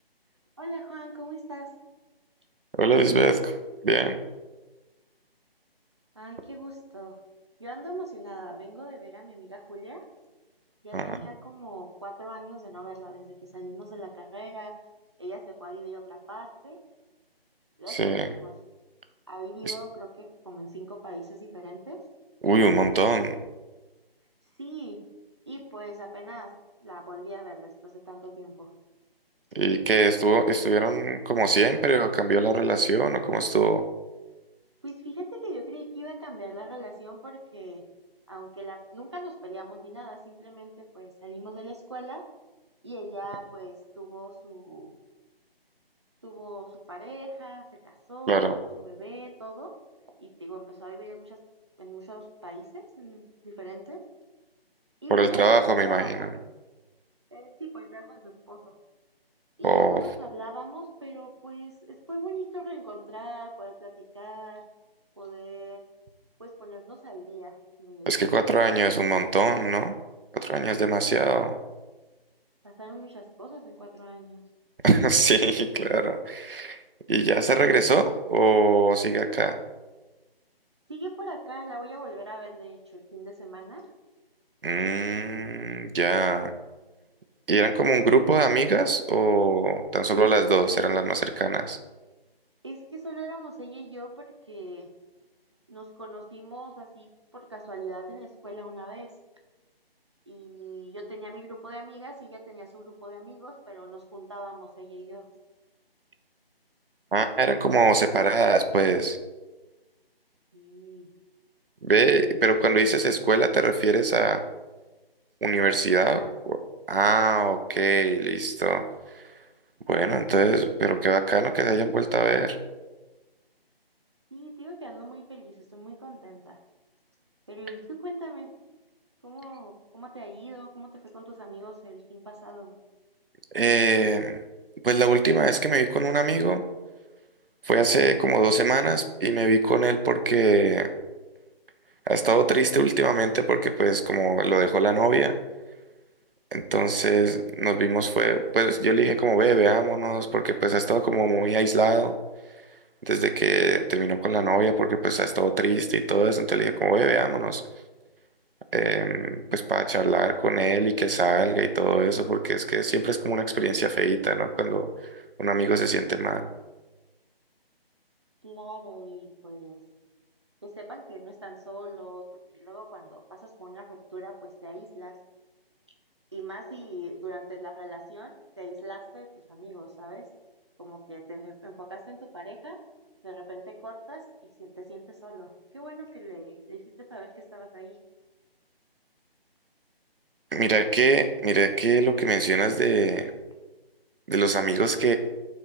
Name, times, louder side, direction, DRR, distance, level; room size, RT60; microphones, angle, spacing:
voice 1, 0.6-1.8 6.1-7.2 7.6-10.0 10.8-14.8 15.2-16.8 17.8-18.5 19.3-22.0 24.6-25.0 25.5-28.7 34.8-37.9 38.3-42.3 42.8-44.9 46.2-49.8 50.2-51.4 51.8-54.0 55.0-56.3 57.3-58.7 59.6-64.7 65.2-65.8 66.4-68.5 72.6-74.4 80.9-83.9 92.6-94.9 95.7-99.1 100.3-105.3 110.5-111.1 115.6-116.3 124.3-126.6 127.5-128.5 129.2-132.7 168.4-169.8 170.6-172.2 172.5-175.2 176.3-180.3 180.8-182.8 183.2-188.0, right 1 dB, 30° right, 1 dB, 0.7 m, -41 dB
voice 2, 2.7-3.5 3.8-4.2 10.9-11.2 17.9-18.3 19.7-19.8 22.4-23.3 29.5-33.8 48.3-48.5 55.1-56.2 59.6-60.0 68.1-69.9 70.4-71.5 74.8-76.8 77.1-79.6 84.6-86.5 87.5-91.8 107.1-109.2 111.8-114.4 115.4-116.2 116.5-116.6 116.9-118.8 119.9-122.6 133.5-134.4 134.8-136.6 137.6-140.9 142.1-145.3 146.5-152.1 153.1-157.6 158.7-164.9 165.4-166.5 190.5-193.3 194.3-195.2, right 3 dB, 65° right, 8 dB, 1.0 m, -23 dB
9.7 x 4.4 x 5.2 m, 1.1 s
figure-of-eight pair, 160°, 30 cm